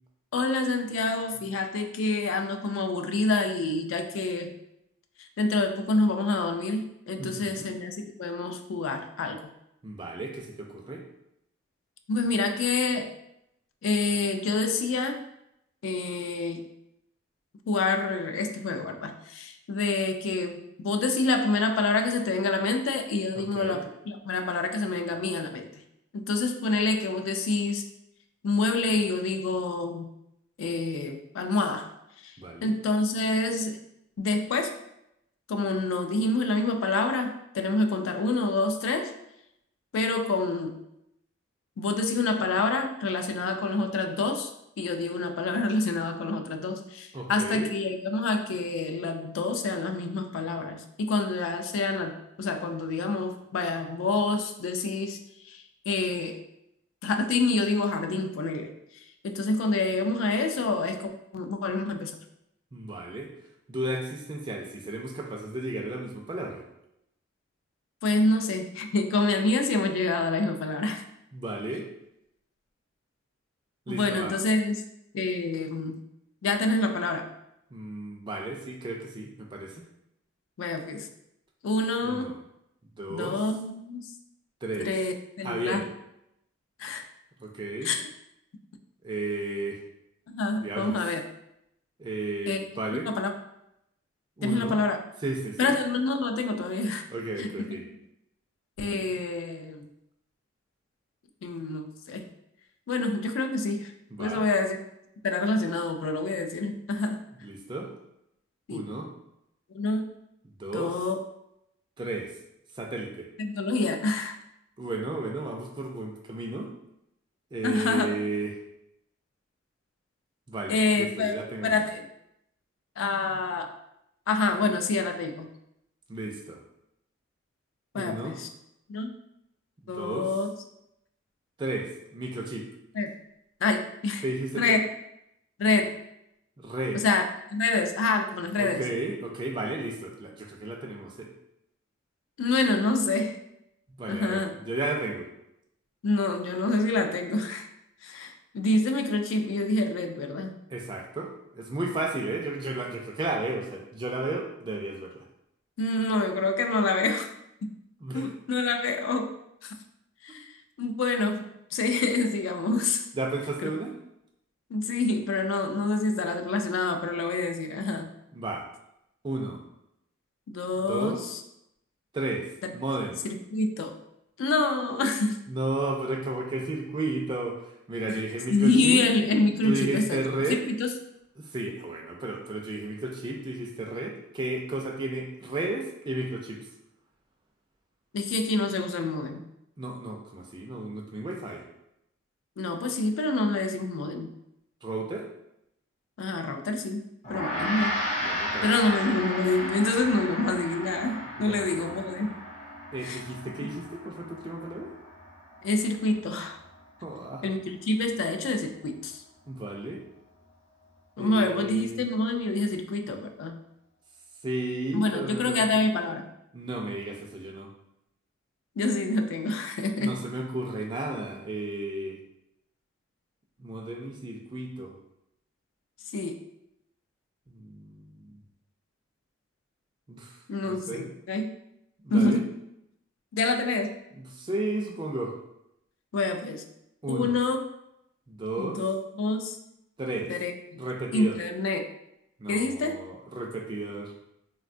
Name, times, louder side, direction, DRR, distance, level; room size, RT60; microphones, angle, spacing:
voice 1, 0.3-4.5 5.4-9.4 12.1-13.1 13.8-15.2 15.8-16.6 17.7-25.7 26.1-27.8 28.4-30.1 30.6-31.9 32.2-32.3 32.6-33.8 34.2-34.7 35.5-39.1 39.9-40.8 41.8-44.5 44.8-55.2 55.5-56.4 57.0-58.7 59.2-62.1 68.0-71.0 73.9-74.8 75.1-76.0 76.4-77.3 80.6-81.1 81.6-82.3 83.1-84.1 84.8-85.9 86.8-87.0 87.8-88.0 90.3-91.2 92.5-92.7 93.2-93.3 94.4-95.0 95.6-97.1 97.4-97.8 98.8-99.9 101.4-102.3 102.9-103.9 104.2-104.8 105.2-107.2 108.7-108.8 109.7-110.1 110.7-111.2 113.4-114.3 117.6-118.1 120.7-121.3 121.6-122.0 123.0-123.7 124.3-125.5 127.9-128.5 128.9-129.1 129.9-130.5 132.9-133.1 133.6-134.2 134.5-134.8 135.6-135.9 136.9-137.3 137.5-138.8 142.4-143.4 144.1-144.5 146.0-147.7 148.0-150.5 155.8-157.3 158.1-159.3 159.6-159.7 160.2-160.5 160.8-163.1 164.7-168.1 170.5-171.4 172.6-172.7 173.2-174.0 174.4-175.4 178.1-178.2 178.5-180.2 180.5-180.9 188.1-189.4 192.6-194.3 196.2-198.0 198.6-202.4 203.0-203.2 205.6-206.6 207.4-209.2 211.2-213.6 214.9-216.3 218.8-220.2 226.1-226.3 230.5-231.5 232.1-232.4 233.3-233.9 236.1-236.6 237.1-237.6 238.6-239.6 240.3-240.8 241.1-241.9 242.5-243.0, left 3 dB, 90° left, 6 dB, 0.3 m, -27 dB
voice 2, 7.2-7.7 9.8-11.0 23.4-23.8 32.4-32.7 47.1-47.7 62.7-63.3 63.7-66.6 71.3-71.9 73.9-74.3 77.7-79.8 82.0-82.3 83.0-83.4 84.6-84.9 85.4-85.9 87.4-87.9 89.0-89.8 90.6-90.9 92.0-93.1 94.4-94.8 95.2-95.8 97.1-97.8 104.1-104.4 107.4-107.9 108.7-109.1 110.4-111.0 112.0-112.3 112.7-113.3 114.8-116.7 117.5-118.6 120.5-121.8 126.1-126.6 127.9-128.4 129.9-130.3 131.6-132.7 134.2-134.8 136.6-137.0 138.6-141.3 144.0-145.3 150.7-155.1 158.0-158.3 160.3-160.4 163.1-163.9 168.3-168.6 169.2-169.6 170.9-171.2 172.1-172.4 172.7-173.2 175.5-177.6 177.9-179.0 179.6-180.6 181.4-186.7 189.8-191.6 194.8-195.3 197.2-197.7 198.2-198.7 201.4-202.1 202.9-204.9 207.0-207.4 209.5-210.0 211.2-212.0 214.4-215.6 216.5-217.7 220.0-222.2 223.6-224.9 227.5-228.1 230.1-231.0 232.0-232.4 234.1-235.4 237.0-237.4 238.3-238.8 240.0-240.3 240.8-241.4 242.4-244.1, right 2 dB, 25° right, 1 dB, 0.3 m, -33 dB
Gong, 197.2-206.8, left 1 dB, 30° left, 0.5 m, -34 dB
3.4 x 2.2 x 2.5 m, 0.81 s
head